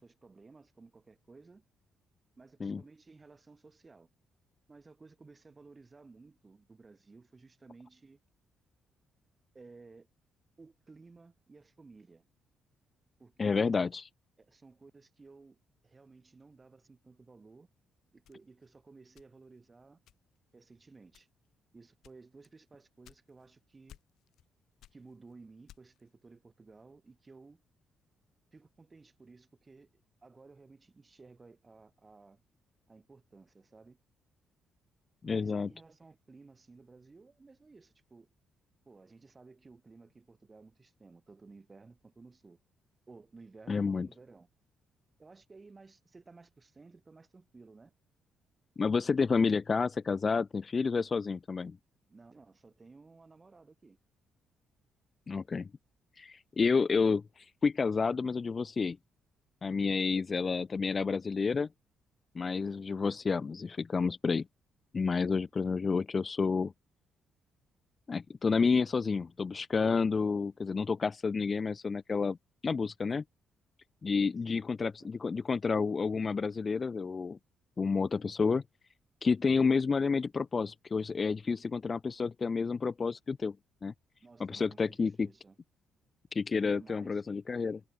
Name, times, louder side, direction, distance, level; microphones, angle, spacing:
voice 1, 0.0-1.6 2.4-4.1 4.7-8.2 9.5-10.1 10.6-12.2 13.2-13.7 14.4-15.6 15.8-17.7 18.1-20.0 20.5-21.3 21.7-24.0 24.9-27.6 28.5-32.4 32.9-34.0 35.2-38.3 38.8-42.6 43.1-44.5 45.2-47.9 52.1-54.0 74.2-74.5 75.0-75.1 84.2-85.6 86.5-87.2, right 3 dB, 25° right, 4.8 m, -56 dB
voice 2, 13.4-14.0 35.2-35.7 43.7-44.1 48.8-51.8 55.3-55.7 56.2-59.0 59.6-61.7 62.3-64.5 64.9-66.7 68.1-72.4 72.6-73.2 74.0-77.4 77.8-78.6 79.2-83.6 83.8-83.9 84.4-85.3 86.3-87.8, left 5 dB, 35° left, 0.4 m, -30 dB
sound 1, 18.2-19.6 20.1-20.5 21.1-21.5 22.0-23.5 23.9-24.5 24.8-26.1, left 12 dB, 80° left, 6.8 m, -59 dB
cardioid pair, 90°, 0 cm